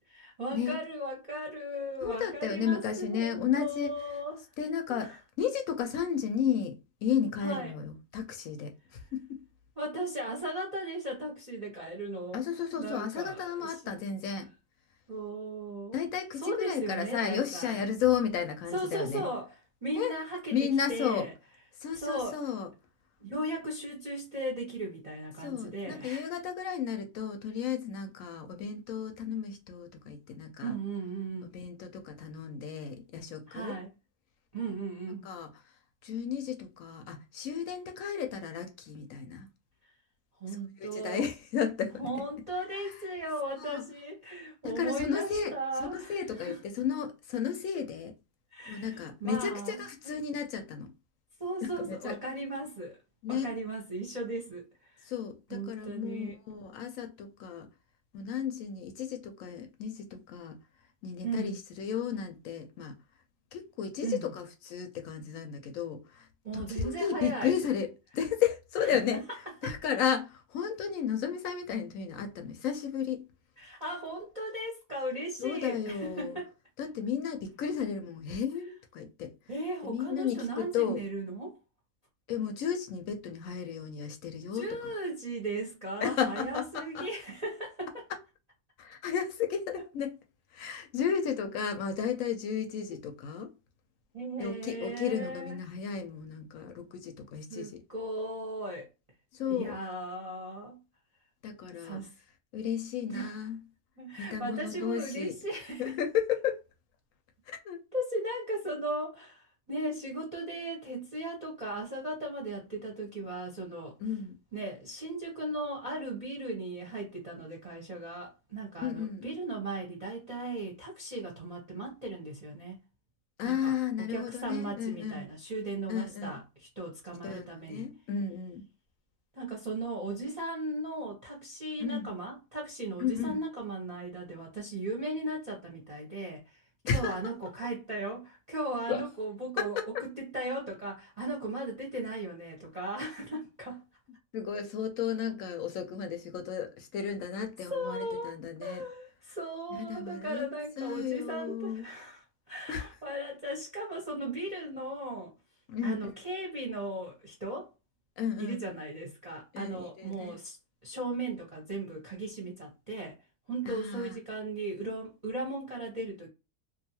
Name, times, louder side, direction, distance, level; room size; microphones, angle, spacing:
voice 1, 0.1-4.4 4.9-5.2 7.4-7.7 9.8-12.5 12.8-13.9 15.1-16.0 16.4-17.8 18.7-21.3 21.9-22.4 23.2-26.3 30.6-31.5 33.5-33.9 34.5-35.3 40.4-41.3 42.0-46.6 48.5-50.2 51.4-53.0 53.3-55.1 55.5-56.4 61.2-61.6 64.0-64.3 66.4-67.5 68.8-69.2 69.6-69.7 73.6-76.5 79.5-81.6 84.5-88.0 92.9-93.0 94.1-95.6 97.5-98.9 99.5-100.8 101.8-102.1 103.0-103.5 104.0-105.9 107.9-114.0 114.5-122.8 123.4-123.8 124.1-127.9 129.3-143.8 147.7-155.3 155.8-157.7 158.4-160.6 160.8-163.2 163.5-166.3, right 1 dB, 35° right, 0.7 m, -37 dB
voice 2, 2.0-3.9 4.6-9.4 12.3-14.5 15.9-19.3 19.9-20.1 20.5-21.3 21.8-22.7 25.4-30.7 31.4-33.7 35.2-35.5 36.0-39.5 40.8-42.0 43.6-43.8 44.6-48.1 48.7-50.9 51.6-52.2 53.2-53.5 55.1-57.7 58.1-60.6 61.0-62.9 63.5-66.3 66.5-69.2 69.6-73.2 75.4-76.4 76.8-79.3 79.8-81.0 82.3-84.9 86.0-87.1 88.8-90.1 90.5-93.5 94.4-97.8 99.3-99.8 101.4-102.0 102.5-103.6 104.2-105.3 105.8-106.6 107.5-107.8 114.0-114.4 118.8-119.3 123.4-125.2 125.9-126.4 127.2-128.6 131.8-132.1 133.0-133.4 136.8-137.3 138.9-139.0 139.6-139.9 144.3-148.8 149.7-150.4 150.8-151.9 152.7-152.9 155.7-156.1 158.2-158.6 159.5-160.3 163.7-164.2, left 8 dB, 70° left, 0.9 m, -33 dB
2.6 x 2.3 x 2.8 m
omnidirectional pair, 1.5 m